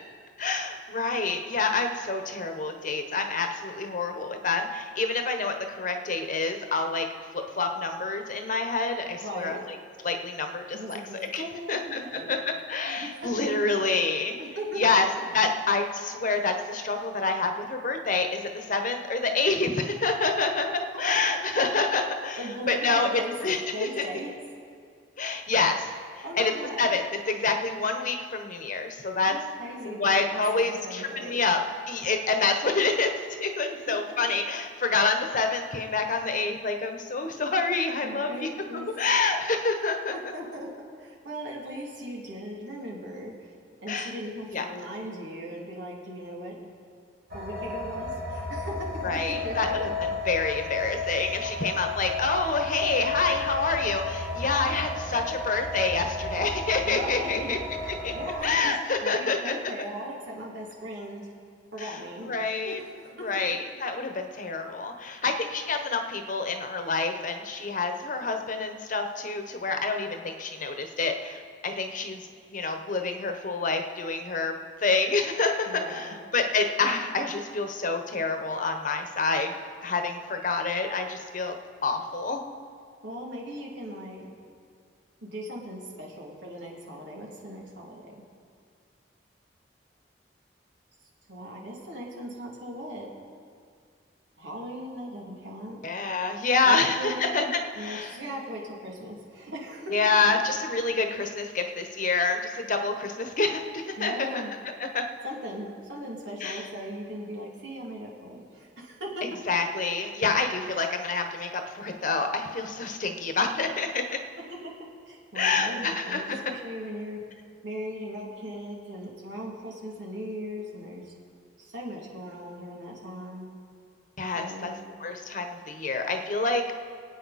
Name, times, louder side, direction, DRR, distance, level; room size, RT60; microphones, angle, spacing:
voice 1, 0.4-7.1 7.3-9.8 10.0-11.0 11.3-11.4 11.7-14.4 14.7-15.1 15.3-20.7 21.0-24.1 25.2-25.9 26.3-26.5 26.8-29.3 29.8-31.6 31.9-38.5 39.0-40.1 43.9-44.1 44.5-44.6 49.0-49.9 50.2-57.6 58.0-58.1 58.4-59.6 61.8-62.0 62.2-62.8 63.2-72.2 72.5-79.6 79.8-81.6 81.8-82.4 95.8-98.2 99.9-104.4 104.8-105.0 106.4-106.7 109.5-114.0 115.3-116.4 124.2-124.7 125.0-126.6, left 4 dB, 50° left, 6 dB, 1.1 m, -27 dB
voice 2, 9.2-9.6 10.7-12.3 12.8-13.5 14.4-14.8 22.4-24.4 26.2-27.0 29.2-31.4 33.7-34.0 38.0-38.9 40.1-40.7 41.0-43.5 43.8-46.6 47.3-48.9 49.3-49.7 56.8-61.3 61.7-63.3 75.7-76.2 83.0-84.3 85.2-88.1 91.3-93.1 94.4-95.8 96.6-100.0 104.0-104.5 105.2-109.2 114.5-114.6 115.0-117.2 117.6-121.1 121.6-123.5 124.3-124.7, equal, 90° right, -3 dB, 2.8 m, -38 dB
sound 1, 47.3-58.4, left 3 dB, 60° right, 2.2 m, -33 dB
26.0 x 8.9 x 4.2 m, 2.2 s
head